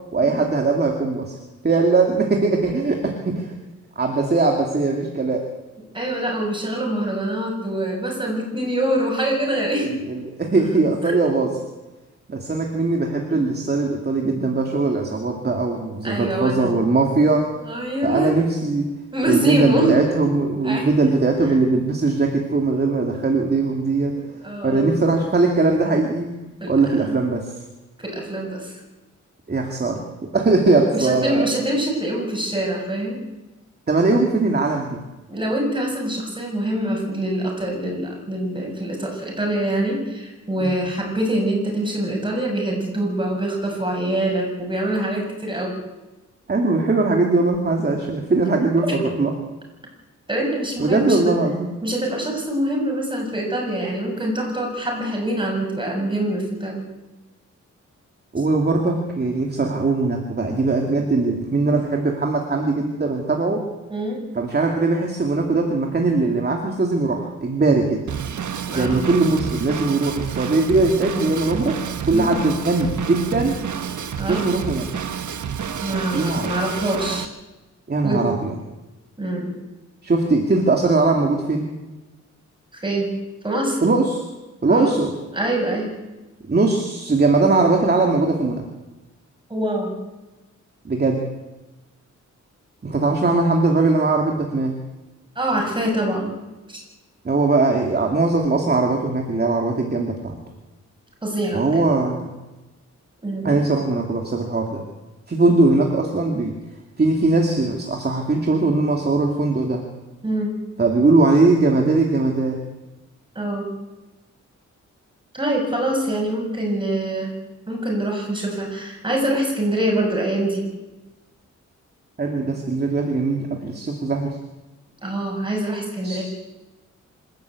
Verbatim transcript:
واي حد هتقابله هيكون باصص فعلا. عباسيه عباسيه مفيش كلام. ايوه، لا وبيشغلوا مهرجانات ومثلا ب اتنين يورو وحاجه كده غريبه. هي ايطاليا باص. بس انا كمني بحب الستايل الايطالي جدا بقى، شغل العصابات بقى وزبط ايوه بس. رزر والمافيا. ايوه فانا نفسي البدل ماسيمو. بتاعتهم والبدل بتاعتهم اللي بيلبسوا جاكيت فوق من غير ما يدخلوا ايديهم ديت. فانا اه نفسي اروح اشوف هل الكلام ده حقيقي ولا في الافلام بس. في الافلام بس. يا خساره. يا مش هتم مش خساره. هتمشي تلاقيهم في الشارع، فاهم؟ طب الاقيهم فين العالم دي؟ لو انت مثلا شخصية مهمة في للأط- لل... لل... في, الإيط... في إيطاليا يعني، وحبيت إن أنت تمشي من إيطاليا، بيهددوك بقى وبيخطفوا عيالك وبيعملوا حاجات كتير أوي. حلو حلو الحاجات دي والله، ما عايز فين الحاجات دي واحنا نروح لها. طب أنت مش مهم، بجد مش والله هتبقى العظيم. مش هتبقى شخص مهم مثلا في إيطاليا يعني، ممكن تروح تقعد حبة حلوين على ما تبقى مهم في إيطاليا. وبرضك نفسي اروح اقول هناك بقى، دي بقى بجد اللي بتمني. انا بحب محمد حمدي جدا ومتابعه، مم. فمش عارف ليه بحس موناكو ده المكان اللي, اللي معاه فلوس لازم يروح اجباري كده. يعني كل مسلم لازم يروح السعوديه دي يسافر يوم عمره. كل حد غني جدا لازم اه، يروح هناك. ايه ما ما العبط؟ اعرفهاش. يا نهار قول. ابيض. مم. شفت تلت اثار العالم موجود فين؟ فين؟ في في مصر؟ الاقصر. في اه، الاقصر. ايوه ايوه. نص جمدان عربيات العالم موجوده في موناكو. واو. بجد. انت تعرفش محمد حمدي الراجل اللي معاه عربيه باتمان؟ اه، عارفاه طبعا. هو بقى إيه، معظم اصلا عربياته هناك اللي هي العربيات الجامده بتاعته. فظيع فهو بجد. انا مم. نفسي اصلا اكون بسبب الحوار ده. في فندق هناك اصلا بي... في في ناس صحفيين شرطه ان هم صوروا الفندق ده، مم. فبيقولوا عليه جمدان الجمدان. اه، طيب خلاص يعني، ممكن آه، ممكن نروح نشوفها. عايزة اروح اسكندرية برضو الأيام دي. حلو ده، اسكندريه دلوقتي جميل قبل الصيف وزحمه. اه، عايزة اروح اسكندرية.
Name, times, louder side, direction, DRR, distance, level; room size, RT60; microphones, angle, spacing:
voice 1, 0.1-1.4 1.6-3.5 4.0-5.5 9.9-11.5 12.3-17.5 18.0-18.9 19.3-24.1 24.6-26.3 26.7-27.5 29.5-30.0 30.3-31.5 33.9-35.0 40.6-40.7 46.5-49.3 50.8-51.7 58.3-63.6 64.3-68.0 68.7-71.8 72.1-73.6 74.3-74.9 76.1-76.5 77.9-78.5 80.0-81.7 83.8-84.2 84.6-85.1 86.5-88.6 90.8-91.3 92.8-94.8 97.2-100.4 101.5-102.3 103.4-104.8 105.3-106.5 107.0-109.8 110.8-112.6 122.2-124.4 126.0-126.2, right 3 dB, 35° right, 2 dB, 2.6 m, -20 dB
voice 2, 5.9-9.9 11.0-11.2 13.2-13.4 16.0-16.7 17.5-18.3 19.1-19.9 20.6-20.9 24.1-24.9 26.6-27.1 28.0-28.7 30.9-33.2 35.3-45.8 48.8-49.0 50.3-51.3 51.8-56.8 63.9-64.2 68.7-69.0 72.1-72.3 74.2-74.5 75.8-77.3 78.0-78.2 79.2-79.6 82.7-83.1 83.4-83.8 84.7-84.9 85.3-85.9 89.5-90.0 95.4-96.3 96.7-96.8 101.2-101.8 103.2-103.6 110.2-110.5 113.4-113.7 115.3-117.3 117.7-120.6 125.0-126.2, right 1 dB, 15° right, 1 dB, 7.2 m, -24 dB
Drum kit / Drum, 68.1-77.3, right 8 dB, 75° right, 1.4 m, -29 dB
26.5 x 13.5 x 8.5 m, 1.1 s
wide cardioid pair, 135°, 30 cm